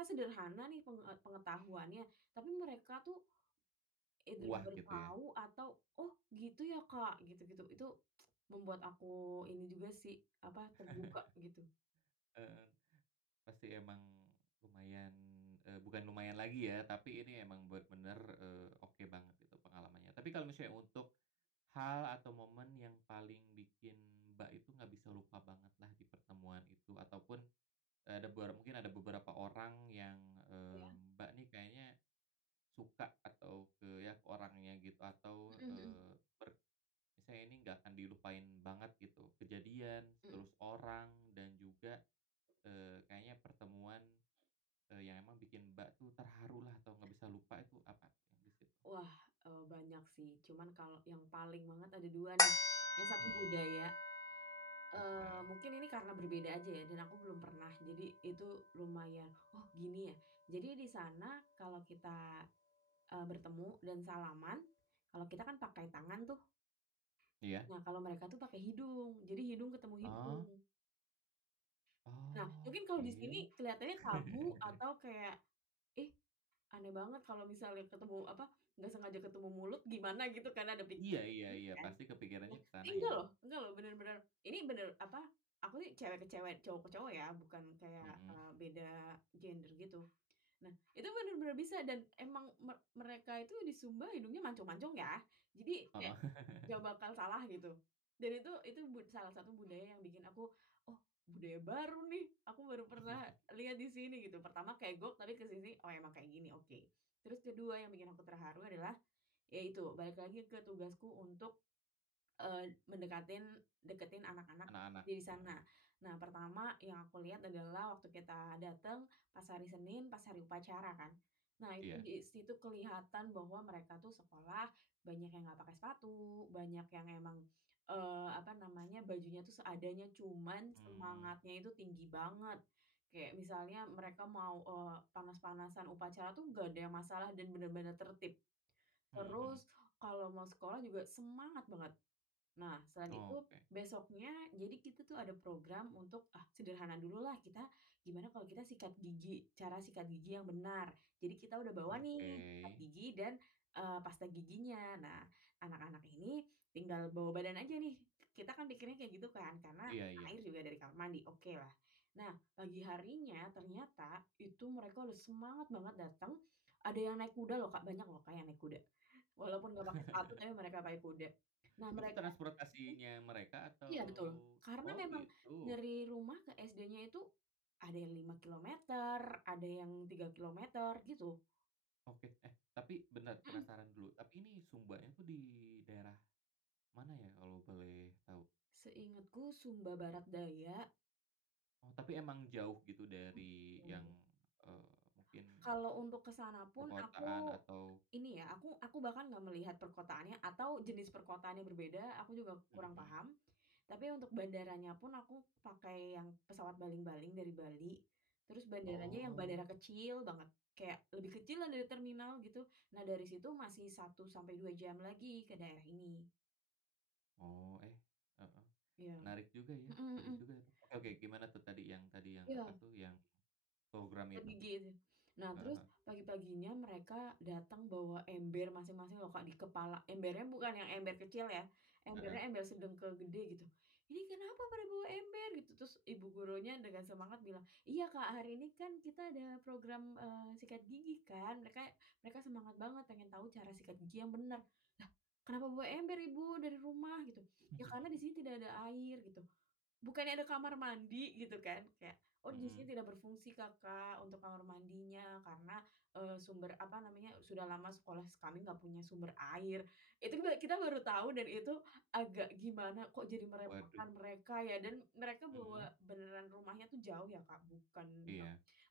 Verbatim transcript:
Sederhana nih penge pengetahuannya, tapi mereka tuh either Puas baru gitu ya? tahu atau, "Oh gitu ya Kak?" Gitu-gitu. Itu membuat aku ini juga sih, apa, terbuka gitu. Heeh. Pasti emang lumayan, eee, bukan lumayan lagi ya, tapi ini emang bener-bener, eee, oke banget gitu pengalamannya. Tapi kalau misalnya untuk hal atau momen yang paling bikin Mbak itu nggak bisa lupa banget lah di pertemuan itu ataupun, eee, ada ber mungkin ada beberapa orang yang, eee, Iya. Mbak nih kayaknya suka atau ke ya ke orangnya gitu atau, Mhm mhm. eee, ber misalnya ini nggak akan dilupain banget gitu, kejadian, Mhm. terus orang, dan juga, eee, kayaknya pertemuan, eee, yang emang bikin Mbak tuh terharu lah atau nggak bisa lupa itu apa yang di situ? Wah, eee, banyak sih, cuman kalau yang paling banget ada dua nih. Yang satu Hmm. budaya, eee, Oke. mungkin ini karena berbeda aja ya dan aku belum pernah, jadi itu lumayan, "Oh gini ya?" Jadi di sana kalau kita, eee, bertemu dan salaman, kalau kita kan pakai tangan tuh. Iya. Nah, kalau mereka tuh pakai hidung, jadi hidung ketemu hidung. Oh. Nah, mungkin kalau di sini Oke. kelihatannya tabu atau kayak, "Ih, aneh banget kalau misalnya ketemu apa, nggak sengaja ketemu mulut gimana?" Gitu kan, ada Iya pikiran iya gitu iya, kan. pasti kepikirannya Nah, ke sana ya. enggak loh enggak loh, bener-bener ini bener apa, aku nih cewek ke cewek, cowok ke cowok ya, bukan kayak, Mhm. eee, beda gender gitu. Nah, itu bener-bener bisa dan emang me mereka itu di Sumba hidungnya mancung-mancung ya, jadi kayak Heeh. nggak bakal salah gitu. Dan itu itu bud salah satu budaya yang bikin aku, "Oh, budaya baru nih, aku baru pernah lihat di sini," gitu. Pertama kegok, tapi ke sini, "Oh emang kayak gini, oke." Terus kedua yang bikin aku terharu adalah, ya itu, balik lagi ke tugasku untuk, eee, mendekatin deketin anak-anak Anak-anak, di mhm. sana. Nah, pertama yang aku lihat adalah waktu kita dateng pas hari Senin, pas hari upacara kan. Nah, itu Iya. di situ kelihatan bahwa mereka tuh sekolah banyak yang nggak pakai sepatu, banyak yang emang, eee, apa namanya, bajunya tuh seadanya, cuman Mmm. semangatnya itu tinggi banget. Kayak misalnya mereka mau, eee, panas-panasan upacara tuh nggak ada yang masalah dan bener-bener tertib. Mhm mhm. Terus kalau mau sekolah juga semangat banget. Nah, selain itu Oke. besoknya jadi kita tuh ada program untuk, ah, sederhana dulu lah, kita gimana kalau kita sikat gigi, cara sikat gigi yang benar. Jadi kita udah bawa nih sikat Oke. gigi dan, eee, pasta giginya. Nah, anak-anak ini tinggal bawa badan aja nih, kita kan pikirnya kayak gitu kan, karena Iya iya. air juga dari kamar mandi, okelah. Nah, pagi harinya ternyata itu mereka udah semangat banget dateng, ada yang naik kuda loh Kak, banyak loh Kak yang naik kuda. Walaupun nggak pakai sepatu, tapi mereka pakai kuda. Nah, Itu mereka mhm? transportasinya mereka atau Iya betul, karena oh memang gitu. dari rumah ke S D-nya itu ada yang lima kilometer, ada yang tiga kilometer, gitu. Oke, eh tapi bentar Mhm. penasaran dulu, tapi ini Sumbanya tuh di daerah mana ya kalau boleh tahu? Seingetku Sumba Barat Daya. Oh, tapi emang jauh gitu dari yang, Mhm. eee, mungkin Kalau untuk ke sana pun perkotaan aku atau ini ya, aku aku bahkan nggak melihat perkotaannya atau jenis perkotaannya berbeda, aku juga kurang Mhm. paham. Tapi untuk bandaranya pun aku pakai yang pesawat baling-baling dari Bali, terus bandaranya yang Oh. bandara kecil banget, kayak lebih kecil lah dari terminal gitu. Nah, dari situ masih satu sampai dua jam lagi ke daerah ini. Oh, eh, heeh, Iya. menarik juga ya, Mhm seru mhm. juga itu. Oke oke, gimana tuh tadi yang tadi yang apa Iya. tuh, yang program Sikat itu? gigi itu. Nah, Heeh terus heeh. pagi-paginya mereka datang bawa ember masing-masing loh Kak, di kepala. Embernya bukan yang ember kecil ya, embernya Heeh. ember sedang ke gede gitu. "Ini kenapa pada bawa ember?" Gitu. Terus ibu gurunya dengan semangat bilang, "Iya Kak, hari ini kan kita ada program, eee, sikat gigi kan." Mereka mereka semangat banget pengen tahu cara sikat gigi yang bener. "Lah, kenapa bawa ember Ibu dari rumah?" Gitu. "Ya karena di sini tidak ada air." Gitu. Bukannya ada kamar mandi gitu kan, kayak, "Oh di sini Mhm. tidak berfungsi Kakak untuk kamar mandinya karena, eee, sumber apa namanya, sudah lama sekolah kami nggak punya sumber air." Itu juga kita baru tahu dan itu agak gimana, kok jadi Waduh. merepotkan mereka ya, dan mereka bawa Mhm. beneran rumahnya tuh jauh ya Kak, bukan yang Iya.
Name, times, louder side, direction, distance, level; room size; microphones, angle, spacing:
voice 1, 0.0-3.2 4.3-5.7 6.0-7.9 8.5-10.2 10.4-11.7 30.7-31.0 35.6-36.0 40.2-40.4 48.8-53.9 54.3-54.4 54.9-62.4 63.1-64.6 65.1-66.4 67.7-70.6 72.3-75.4 76.0-76.1 76.7-78.5 78.8-81.0 81.8-81.9 82.5-82.6 82.8-85.3 85.6-90.1 90.6-96.1 96.6-97.8 98.2-101.0 101.3-106.8 107.2-109.0 109.5-111.5 112.4-114.7 115.1-121.2 121.6-127.4 127.9-132.6 133.1-138.3 139.1-141.9 142.6-143.5 143.7-152.4 152.8-156.4 156.7-158.1 158.4-159.9 160.2-166.4 166.8-171.3 171.8-172.1 173.9-174.4 174.6-175.3 175.6-177.3 177.8-181.3 183.5-183.6 188.7-190.9 193.3-193.4 193.8-194.1 195.6-197.6 198.1-203.3 203.7-208.0 208.5-210.5 210.8-216.2 219.0-219.3 219.9-220.4 222.5-222.8 224.3-224.9 225.4-225.8 226.1-244.6 245.0-245.1 245.5-249.3 250.0-252.1 252.4-263.7 264.0-268.3, right 3 dB, 30° right, 3.6 m, -49 dB
voice 2, 4.4-5.1 10.7-11.1 12.3-12.7 13.5-14.3 14.6-19.3 19.6-21.1 21.7-25.9 26.3-27.5 28.1-31.9 32.8-33.1 33.4-36.5 37.3-42.0 42.6-44.2 44.9-47.9 48.4-48.5 53.2-53.5 55.2-55.4 67.4-67.7 70.0-70.5 72.1-73.5 73.9-74.4 74.6-74.8 81.0-83.1 88.0-88.4 95.9-96.7 103.1-103.2 114.7-115.0 121.8-122.0 130.7-131.3 139.1-139.6 143.0-143.6 151.9-152.8 159.9-160.3 169.8-170.2 172.2-174.6 174.8-175.7 182.1-182.2 182.4-186.2 186.9-188.4 191.8-194.2 194.6-194.9 195.3-195.7 196.8-198.0 202.7-203.1 208.9-209.6 217.4-218.0 218.4-218.7 219.2-220.6 220.9-223.2 223.9-224.4 225.5-225.8 232.2-232.4 247.7-247.8 252.5-252.9 263.7-264.0 265.5-265.9 268.3-268.6, right 7 dB, 80° right, 1.3 m, -53 dB
sound 1, 52.4-59.1 59.6-59.7, left 3 dB, 10° left, 2.2 m, -42 dB
8.3 x 6.1 x 2.5 m
cardioid pair, 90°, 30 cm